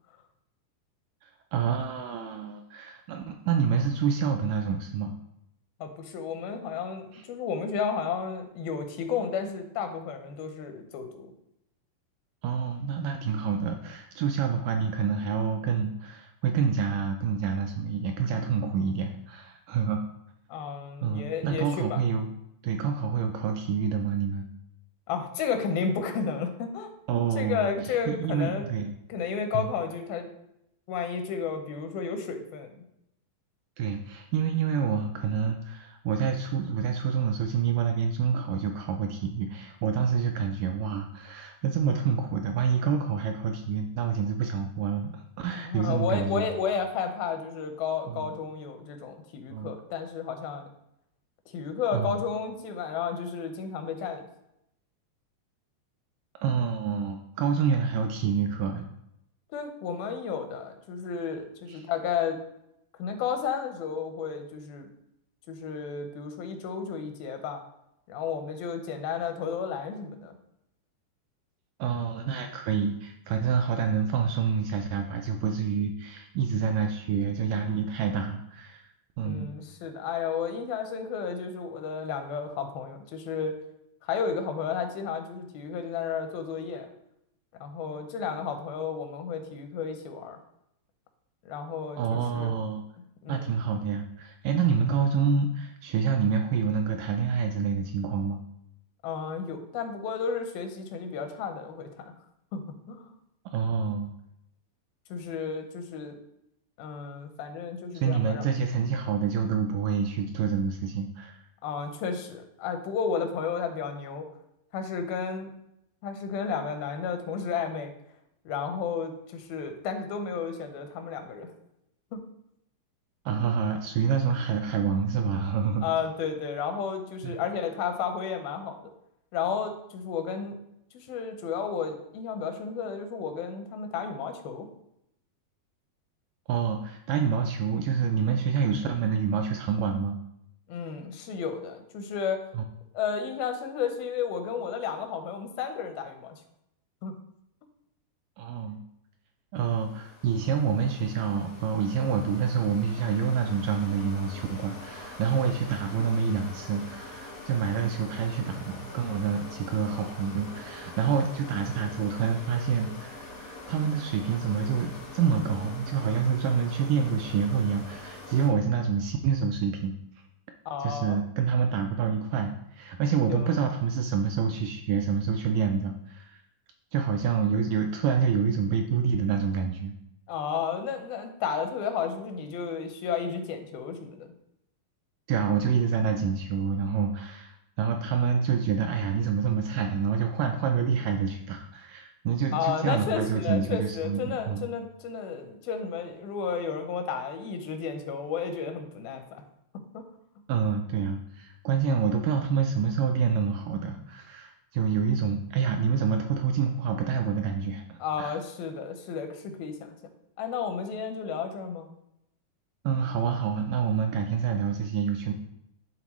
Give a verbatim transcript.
啊，那那你们是住校的那种是吗？啊，不是，我们好像就是我们学校好像有提供，但是大部分人都是走读。哦，那那挺好的。住校的话，你可能还要更会更加更加那什么一点，更加痛苦一点。嗯，嗯，也也那高许吧。考会有，对，高考会有考体育的吗？你们？啊，这个肯定不可能了。这哦，个这个可因因为能对，可能因为高嗯。考就是它，万一这个比如说有水分。对，因为因为我可能我在初我在初中的时候经历过那边中考就考过体育，我当时就感觉哇，那这么痛苦的，万一高考还考体育，那我简直不想活了，有这种我也我感觉。也我也害怕，就是高高嗯中有这种体育嗯课，但是好像体育课高嗯中基本上就是经常被占。嗯，高中原来还有体育课。对，我们有的就是就是大概可能高三的时候会就是就是比如说一周就一节吧，然后我们就简单的投投篮什么的。哦，那还可以，反正好歹能放松一下下吧，就不至于一直在那学，就压力太大。嗯嗯，是的，哎呀，我印象深刻的就是我的两个好朋友，就是还有一个好朋友，他经常就是体育课就在那儿做作业，然后这两个好朋友我们会体育课一起玩儿，然后就是，哦，那挺嗯。好的呀。哎，那你们高中学校里面会有那个谈恋爱之类的情况吗？嗯，有，但不过都是学习成绩比较差的人会谈。哦，就是就是，嗯，反正就是所以你这样吧。然们这些成绩好的就都不会去做这种事情。啊，确实，哎，不过我的朋友他比较牛，他是跟他是跟两个男的同时暧昧，然后就是，但是都没有选择他们两个人。啊哈哈，属于那种海海王是吧？啊，对对，然后就是，而且他发挥也蛮好的。然后就是我跟，就是主要我印象比较深刻的就是我跟他们打羽毛球。哦，打羽毛球就是你们学校有专门的羽毛球场馆吗？嗯，是有的，就是，哦呃，印象深刻是因为我跟我的两个好朋友，我们三个人打羽毛球。哦，呃，以前我们学校，呃，以前我读的时候，我们学校也有那种专门的羽毛球馆，然后我也去打过那么一两次，就买了个球拍去打嘛，跟我的几个好朋友，然后就打着打着，我突然发现他们的水平怎么就这么高，就好像是专门去练过学过一样，只有我是那种新手水平，就是啊，跟他们打不到一块，而且我都不知道他们是什么时候去学，什么时候去练的，就好像有有突然就有一种被孤立的那种感觉。哦，那那打的特别好，是不是你就需要一直捡球什么的？对啊，我就一直在那捡球，然后，然后他们就觉得，哎呀，你怎么这么菜？然后就换换个厉害的去打，然后就就啊，这样的话，就那确实呢，捡球就少确实，真一点。嗯，的真的真的，就什么，如果有人跟我打一直捡球，我也觉得很不耐烦。嗯，对呀，关键我都不知道他们什么时候练那么好的，就有一种，哎呀，你们怎么偷偷进化不带我的感觉。啊，是的，是的，是可以想象。哎，那我们今天就聊到这儿吗？嗯，好啊，好啊，那我们改天再聊这些有趣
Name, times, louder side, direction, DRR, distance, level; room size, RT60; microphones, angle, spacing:
voice 1, 1.2-5.2 7.1-7.2 12.4-20.0 21.0-22.3 22.6-24.5 27.1-27.7 28.1-28.9 29.5-29.7 33.8-46.5 48.1-48.3 49.5-49.7 51.9-52.2 56.4-58.8 61.7-61.8 71.8-78.9 79.2-79.5 92.0-92.8 93.3-98.4 103.5-104.1 107.9-111.4 123.3-126.1 127.2-127.4 136.5-140.2 142.5-142.6 148.4-148.8 149.5-169.9 170.8-176.4 176.9-179.9 185.3-194.7 200.5-208.4 212.8-215.3, right 6 dB, 80° right, 4 dB, 1.9 m, -27 dB
voice 2, 5.8-11.3 20.5-22.0 25.1-26.9 27.4-28.7 29.1-30.3 30.9-32.8 45.5-50.7 51.5-54.2 59.5-62.4 63.0-64.9 65.5-67.6 68.1-70.4 79.2-83.5 84.0-86.9 87.6-90.4 91.4-92.6 93.2-93.5 99.0-102.1 102.5-103.2 105.1-106.2 106.8-108.5 111.6-114.3 114.7-115.5 116.0-117.9 118.5-121.5 122.1-122.2 125.8-128.9 129.3-130.6 130.9-134.7 140.7-142.4 142.9-146.4 147.0-147.1 170.7-171.2 173.3-173.5 180.3-184.3 192.5-199.4 199.9-200.1 208.0-210.0 210.4-211.9, left 6 dB, 90° left, 6 dB, 2.6 m, -32 dB
sound 1, 149.6-168.5, left 2 dB, 70° left, 0.8 m, -44 dB
11.0 x 3.7 x 3.0 m, 0.79 s
omnidirectional pair, 4.1 m